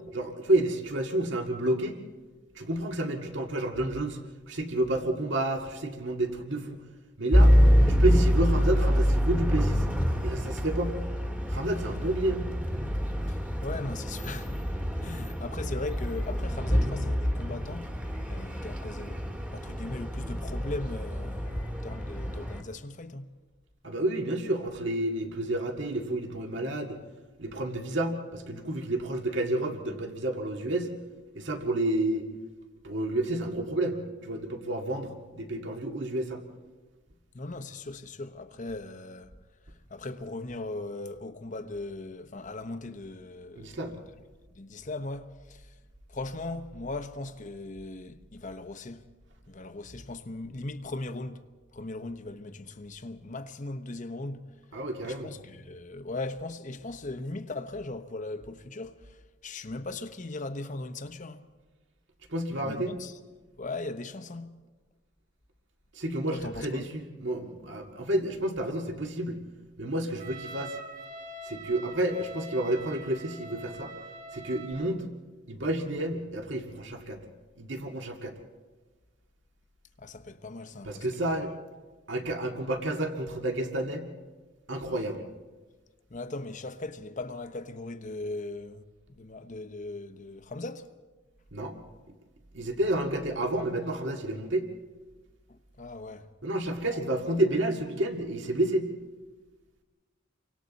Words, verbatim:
Genre, tu vois, il y a des situations où c'est un peu bloqué. Tu comprends que ça met du temps. Tu vois, genre John Jones, je sais qu'il veut pas trop combattre, je sais qu'il demande des trucs de fou. Mais là, du plaisir, il veut Khamzat, Khamzat, il veut du plaisir. Et là, ça se fait pas. Khamzat, c'est un bon billet. Ouais, non, c'est sûr. Après, c'est vrai que après Khamzat, je crois que c'est un des combattants qui a causé, entre guillemets, le plus de problèmes euh, en termes d'organisation de, de fight. Hein. Ah bah oui, bien sûr. Entre les, les pesées ratées, les fois où il est tombé malade, les problèmes de visa. Parce que du coup, vu qu'il est proche de Kadyrov, il ne donne pas de visa pour aller aux U S. Et ça, pour les pour l'U F C, c'est un gros problème. Tu vois, de ne pas pouvoir vendre des pay-per-view aux U S A. Non, non, c'est sûr, c'est sûr. Après, euh, après pour revenir euh, au combat de... Enfin, à la montée de... D'Islam. De, d'Islam, ouais. Franchement, moi, je pense qu'il va le rosser. Il va le rosser, je pense, limite premier round. Premier round, il va lui mettre une soumission. Maximum deuxième round. Ah ouais, carrément. Je pense que... Euh, ouais, je pense... Et je pense, euh, limite après, genre, pour, la, pour le futur, je suis même pas sûr qu'il ira défendre une ceinture. Hein. Tu penses qu'il va arrêter ? Ouais, il y a des chances, hein. Tu sais que moi, j'étais très déçu. Moi, en fait, je pense que tu as raison, c'est possible. Mais moi, ce que je veux qu'il fasse, c'est que. Après, je pense qu'il va avoir des problèmes avec l'U F C s'il veut faire ça. C'est qu'il monte, il bat J D M et après, il prend Shavkat. Il défend contre Shavkat. Ah, ça peut être pas mal ça. Parce que ça, un, un combat kazakh contre Dagestanais, incroyable. Mais attends, mais Shavkat, il n'est pas dans la catégorie de. de. de. de, de Khamzat ? Non. Ils étaient dans la même catégorie avant, mais maintenant, Khamzat, il est monté. Ah ouais. Non, non, Shavkat, il va affronter Belal ce week-end et il s'est blessé.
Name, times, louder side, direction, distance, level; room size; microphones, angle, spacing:
voice 1, 0.1-2.0 2.6-4.2 4.5-6.8 7.2-7.5 7.8-9.9 10.2-11.0 11.5-12.5 23.8-27.0 27.4-30.9 31.4-32.2 32.8-36.4 43.6-43.9 54.7-55.3 62.3-62.9 65.9-69.4 69.8-70.8 71.5-73.9 74.3-75.0 75.5-77.2 77.6-78.3 80.8-81.5 82.1-84.1 84.7-85.2 91.5-91.7 92.5-94.6 96.4-98.9, right 1 dB, 65° right, 2.0 m, -30 dB
Chinatown Sidewalk, 7.3-22.6, equal, 10° right, 1.6 m, -26 dB
voice 2, 13.3-14.6 15.0-17.9 18.3-19.2 19.5-23.3 37.3-39.3 39.7-44.0 44.5-45.7 46.1-49.1 49.5-51.4 51.7-54.5 55.0-61.4 62.5-63.2 63.6-64.5 66.3-66.9 80.0-81.4 86.1-88.8 89.2-90.9 95.5-96.3 96.8-97.1, left 2 dB, 40° left, 0.9 m, -39 dB
Trumpet, 70.2-74.9, right 2 dB, 40° right, 2.9 m, -44 dB
29.5 x 24.5 x 4.1 m
head